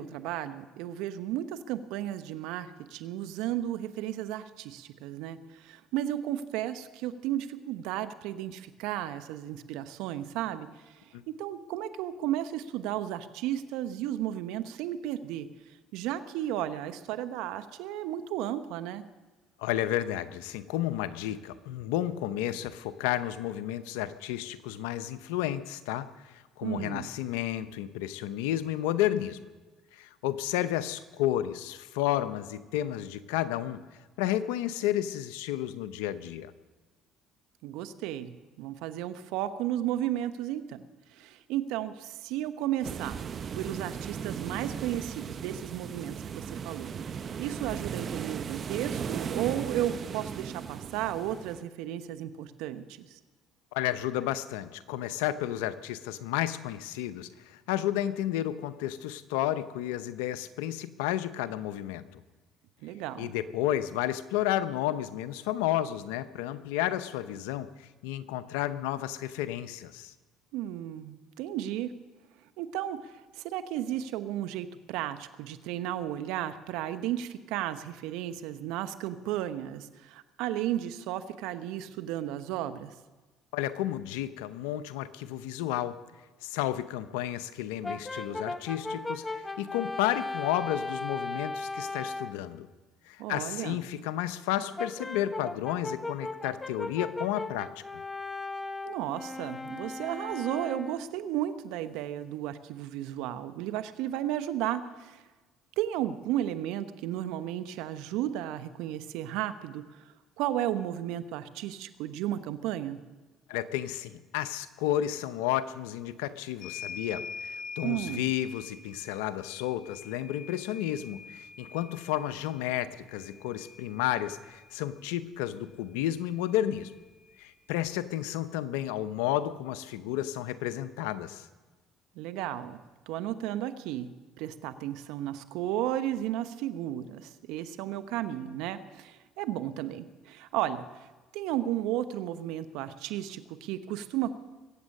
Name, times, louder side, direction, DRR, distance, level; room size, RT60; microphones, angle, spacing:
voice 1, 0.0-10.7 11.4-15.5 15.9-19.0 26.6-27.1 37.6-40.9 41.1-43.2 43.5-46.9 47.4-53.2 62.8-63.3 70.5-71.9 72.6-82.9 93.2-93.8 98.8-105.2 105.8-109.8 110.4-113.0 117.8-118.2 132.2-132.8 133.1-134.1 134.4-140.8 141.3-144.3, right 12 dB, 80° right, 12 dB, 0.9 m, -34 dB
voice 2, 19.6-29.4 29.9-33.8 34.2-36.5 53.7-62.2 63.2-70.1 83.5-86.0 86.4-92.7 93.1-97.7 113.5-126.9 127.4-131.5, left 12 dB, 90° left, 13 dB, 0.7 m, -32 dB
sound 1, 42.8-51.6, right 7 dB, 45° right, 0.8 m, -37 dB
Brass instrument, 87.8-92.4 94.8-101.1, left 2 dB, 20° left, 0.9 m, -37 dB
sound 2, 116.6-124.7 126.0-126.1 126.4-127.4, left 5 dB, 55° left, 4.6 m, -45 dB
23.0 x 8.4 x 6.5 m, 1.3 s
supercardioid pair, 80°, 0 cm